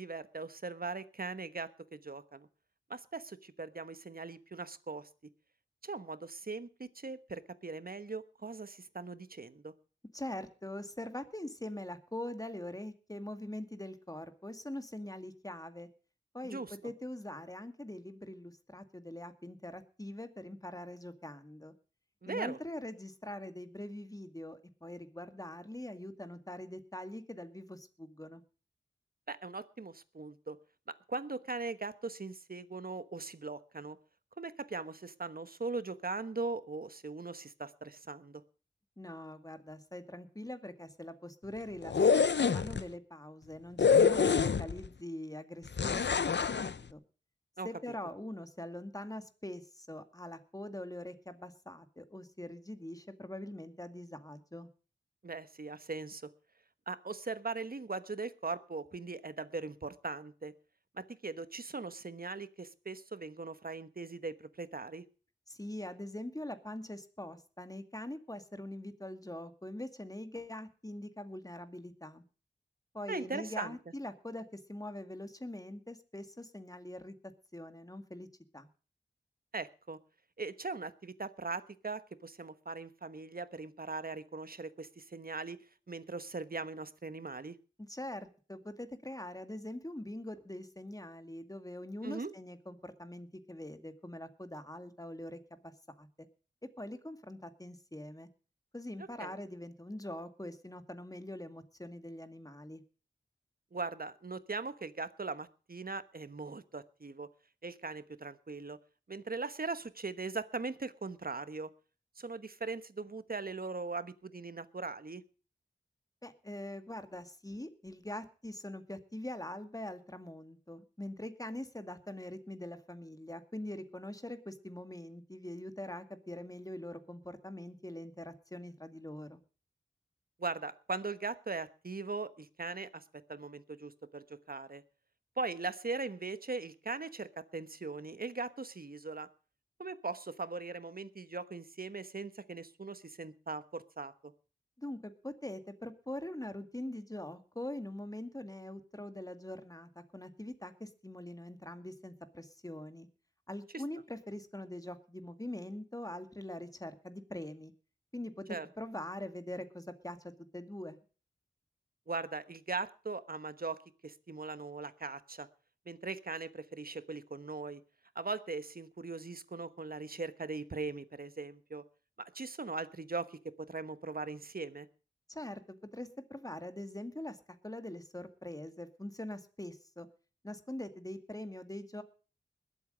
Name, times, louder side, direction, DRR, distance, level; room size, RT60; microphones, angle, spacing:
voice 1, 0.0-2.5 2.9-5.1 5.8-9.7 16.4-16.8 22.2-22.6 29.3-30.6 31.1-34.0 34.4-38.4 47.6-47.7 55.2-56.2 56.9-60.5 60.9-65.0 73.1-73.8 79.5-80.0 80.4-85.6 85.9-87.6 92.0-92.3 99.0-99.3 103.7-107.3 107.6-108.8 109.1-111.7 112.2-115.2 130.4-133.0 133.3-134.8 135.4-139.3 139.8-144.3 153.7-153.8 158.5-158.7 162.1-165.5 165.9-167.8 168.1-171.8 172.2-174.9, right 3 dB, 50° right, 13 dB, 1.1 m, -40 dB
voice 2, 10.1-15.9 16.3-21.7 22.3-28.4 39.0-47.0 47.6-54.7 65.5-72.2 72.9-77.1 77.5-78.3 78.5-78.7 87.8-95.7 96.0-96.1 96.6-98.3 98.7-102.8 116.2-129.4 144.8-153.1 153.5-157.7 158.1-161.0 175.3-177.4 177.6-180.1 180.4-182.0, left 1 dB, 20° left, 9 dB, 2.1 m, -43 dB
sound 1, 41.8-42.8 43.8-44.9 45.8-46.7, left 6 dB, 70° left, 0.6 m, -26 dB
21.0 x 8.3 x 5.1 m, 0.38 s
wide cardioid pair, 45°, 19 cm